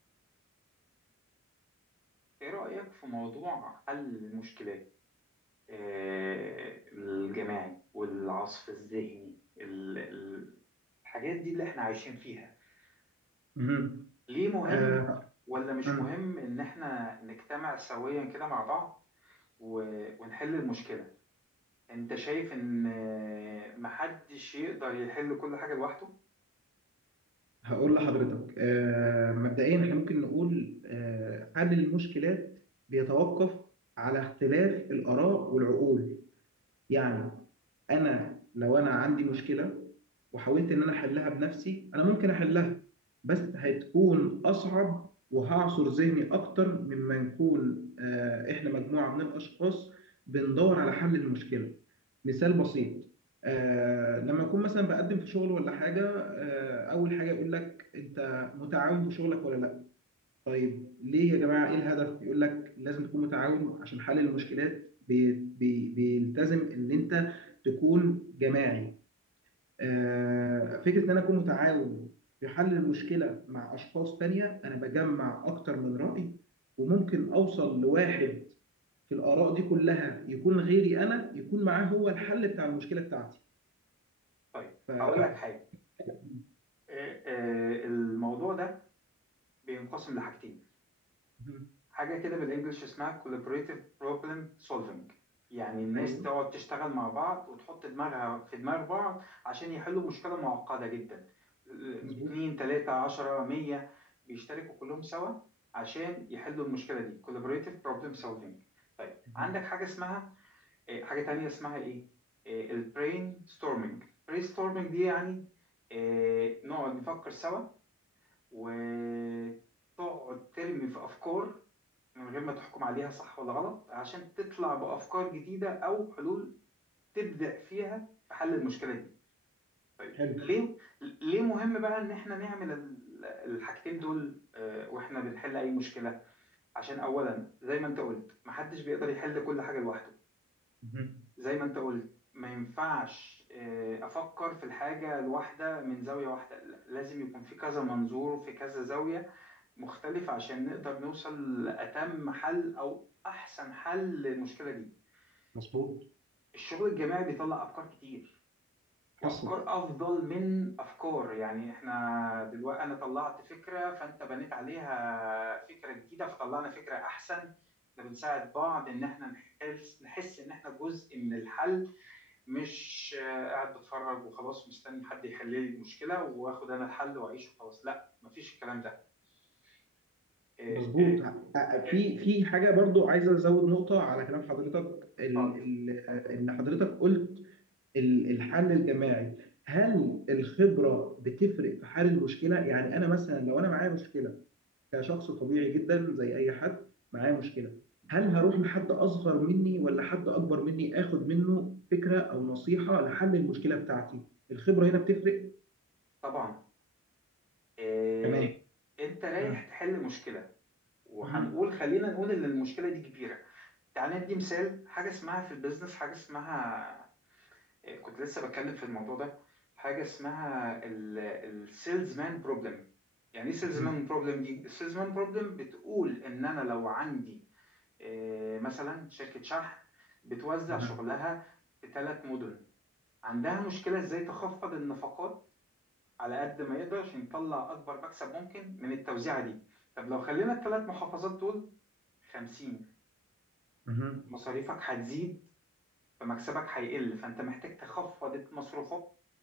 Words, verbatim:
إيه رأيك في موضوع حل المشكلات آه، الجماعي والعصف الذهني ال- ال- الحاجات دي اللي احنا عايشين فيها؟ مهم. ليه مهم آه، ولا مش مم. مهم إن احنا نجتمع سويا كده مع بعض و- ونحل المشكلة؟ انت شايف ان آه، محدش يقدر يحل كل حاجة لوحده؟ هقول لحضرتك آه، مبدئيا احنا ممكن نقول آه، حل المشكلات بيتوقف على اختلاف الآراء والعقول. يعني انا لو انا عندي مشكلة وحاولت ان انا احلها بنفسي انا ممكن احلها، بس هتكون اصعب وهعصر ذهني اكتر مما نكون آه، احنا مجموعة من الاشخاص بندور على حل المشكلة. مثال بسيط، آه، لما اكون مثلا بقدم في شغل ولا حاجة، آه، اول حاجة يقول لك انت متعاون في شغلك ولا لا. طيب ليه يا جماعة؟ ايه الهدف؟ يقول لك لازم تكون متعاون عشان حل المشكلات بي- بي- بيلتزم ان انت تكون جماعي. آه، فكرة إن أنا أكون متعاون في حل المشكلة مع أشخاص تانية، أنا بجمع أكتر من رأي وممكن أوصل لواحد في الآراء دي كلها يكون غيري أنا يكون معاه هو الحل بتاع المشكلة بتاعتي. طيب ف هقول لك حاجة. آه، آه، الموضوع ده بينقسم لحاجتين. حاجة كده بالانجلش اسمها collaborative problem solving، يعني الناس أيوه. تقعد تشتغل مع بعض وتحط دماغها في دماغ بعض عشان يحلوا مشكلة معقدة جدا. مظبوط. اتنين تلاتة عشرة مية بيشتركوا كلهم سوا عشان يحلوا المشكلة دي collaborative problem solving. طيب عندك حاجة اسمها آه، حاجة تانية اسمها ايه؟ البرين ستورمينج. البرين ستورمينج دي يعني آه، نقعد نفكر سوا وتقعد ترمي في أفكار من غير ما تحكم عليها صح ولا غلط عشان تطلع بأفكار جديدة أو حلول تبدأ فيها في حل المشكلة دي. طيب حلو. ليه ليه مهم بقى إن إحنا نعمل ال- الحاجتين دول آه، وإحنا بنحل أي مشكلة؟ عشان أولا زي ما أنت قلت محدش بيقدر يحل كل حاجة لوحده. مهم. زي ما أنت قلت ما ينفعش آه، أفكر في الحاجة الواحدة من زاوية واحدة، لا، لازم يكون في كذا منظور في كذا زاوية مختلفة عشان نقدر نوصل لأتم حل أو أحسن حل للمشكلة دي. مظبوط. الشغل الجماعي بيطلع أفكار كتير حصل. وأفكار أفضل من أفكار. يعني إحنا دلوقتي أنا طلعت فكرة فأنت بنيت عليها فكرة جديدة فطلعنا فكرة أحسن. إحنا بنساعد بعض إن إحنا نحس نحس إن إحنا جزء من الحل، مش آه، قاعد بتفرج وخلاص مستني حد يحل لي المشكلة وآخد أنا الحل وأعيش وخلاص. لا، مفيش الكلام ده. آه، مظبوط. آه، ع- آه، في في حاجه برضو عايز ازود نقطه على كلام حضرتك، ال- اتفضل. ال- ان حضرتك قلت ال- الحل الجماعي. هل الخبره بتفرق في حل المشكله؟ يعني انا مثلا لو انا معايا مشكله كشخص طبيعي جدا زي اي حد معايا مشكله، هل هروح لحد اصغر مني ولا حد اكبر مني اخد منه فكره او نصيحه لحل المشكله بتاعتي؟ الخبره هنا بتفرق. طبعا. تمام. إيه، انت رايح مم. تحل مشكله مم. وهنقول خلينا نقول ان المشكله دي كبيره. تعالى ندي مثال حاجه اسمها في البيزنس، حاجه اسمها إيه، كنت لسه بتكلم في الموضوع ده، حاجه اسمها السيلز مان بروبلم. يعني ايه سيلز مان مم. بروبلم؟ دي السيلز مان بروبلم بتقول ان انا لو عندي إيه، مثلا شركه شحن بتوزع مم. شغلها في ثلاث مدن، عندها مشكله ازاي تخفض النفقات على قد ما يقدر عشان يطلع اكبر مكسب ممكن من التوزيعه دي. طب لو خلينا الثلاث محافظات دول خمسين، مم. مصاريفك هتزيد فمكسبك هيقل، فانت محتاج تخفض المصروفات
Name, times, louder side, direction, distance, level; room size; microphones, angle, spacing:
voice 1, 2.4-4.8 5.7-10.4 11.0-12.5 14.3-15.0 15.5-18.9 19.3-21.1 21.9-26.1 84.5-84.7 85.0-85.5 86.9-88.8 89.6-90.5 91.9-95.0 95.5-101.2 101.7-105.4 105.7-108.5 109.0-110.3 110.9-112.0 112.5-114.0 114.3-115.5 115.9-117.7 118.5-119.5 120.0-121.6 122.1-126.5 127.1-128.0 128.3-129.1 130.0-136.2 136.7-140.1 141.4-142.1 142.3-154.9 156.5-158.2 159.2-167.5 168.0-178.0 178.3-178.9 180.6-181.2 181.9-182.0 185.3-185.6 206.2-206.6 207.8-208.5 209.0-210.5 211.1-213.7 213.9-217.1 217.8-219.3 219.8-222.8 223.3-227.4 228.0-229.8 230.2-231.5 231.8-232.6 233.2-235.4 236.2-239.5 240.0-241.7 242.3-242.8 244.3-245.4 246.2-249.0, equal, 5° right, 3.9 m, -37 dB
voice 2, 13.6-14.1 14.6-15.2 15.8-16.1 27.6-32.6 32.9-33.6 34.0-36.2 36.9-37.5 37.9-39.9 40.3-42.8 43.2-51.7 52.2-53.1 53.4-59.8 60.5-68.9 69.8-72.1 72.4-76.3 76.8-78.5 79.1-83.3 84.9-85.3 86.0-86.4 91.5-91.7 95.9-96.3 102.0-102.3 109.4-109.5 130.1-130.5 140.8-141.3 155.5-156.0 159.2-159.5 180.7-187.5 187.9-194.4 194.9-196.8 197.1-197.8 198.1-204.2 204.5-205.5 208.2-208.5 209.4-209.6 211.2-211.6 223.7-223.9 230.8-230.9 243.9-244.2, right 2 dB, 55° right, 0.8 m, -29 dB
12.5 x 6.4 x 3.3 m
head